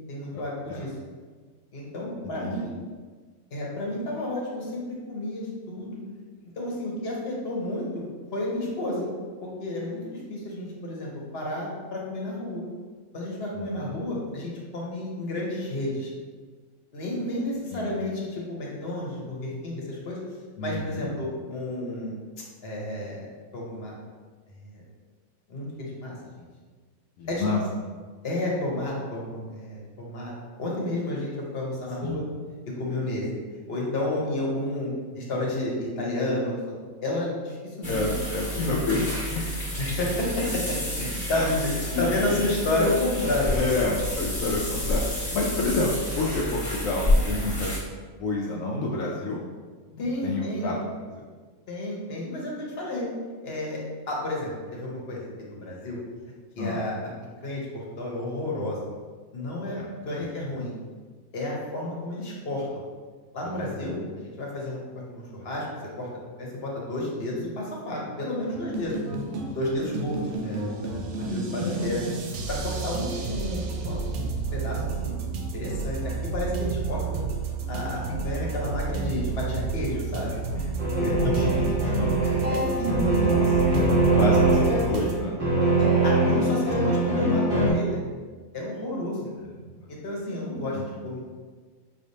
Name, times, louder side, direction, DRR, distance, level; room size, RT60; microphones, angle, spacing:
voice 1, 0.1-0.9 1.7-2.7 3.5-6.0 6.4-8.1 8.3-9.0 9.4-10.0 10.3-12.6 13.1-16.1 16.9-20.2 20.6-22.1 22.6-23.3 23.5-23.9 24.6-24.8 25.5-26.1 27.3-27.5 28.2-32.2 32.8-33.3 33.7-36.7 37.0-38.0 39.8-41.7 42.0-43.7 50.0-50.8 51.7-53.1 53.4-56.0 56.5-56.9 57.4-58.8 59.3-59.8 60.0-60.7 61.3-62.7 63.3-65.7 66.0-66.1 66.4-68.9 69.5-72.0 72.5-74.2 74.5-75.2 75.5-77.2 77.7-80.7 81.0-81.4 81.8-84.6 85.8-88.0 88.5-89.3 89.9-90.8 91.0-91.2, left 1 dB, 45° left, -3 dB, 1.1 m, -31 dB
voice 2, 2.2-2.5 13.5-14.0 17.7-17.9 20.6-21.1 27.2-27.6 32.0-32.2 37.9-39.4 41.3-41.5 41.9-42.5 43.6-45.0 45.3-47.7 48.2-49.4 49.9-50.8 56.6-56.8 59.7-59.9 60.2-60.3 63.4-64.1 69.1-69.4 71.6-71.8 81.0-81.7 84.2-85.4 89.4-89.7 90.7-91.0, left 2 dB, 70° left, -2 dB, 0.9 m, -29 dB
sound 1, 37.8-47.8, left 1 dB, 30° left, 1.2 m, -29 dB
sound 2, 68.5-85.1, right 4 dB, 65° right, 0.8 m, -31 dB
sound 3, 80.8-87.7, right 2 dB, 35° right, 0.6 m, -23 dB
5.7 x 3.3 x 2.7 m, 1.5 s
omnidirectional pair, 1.5 m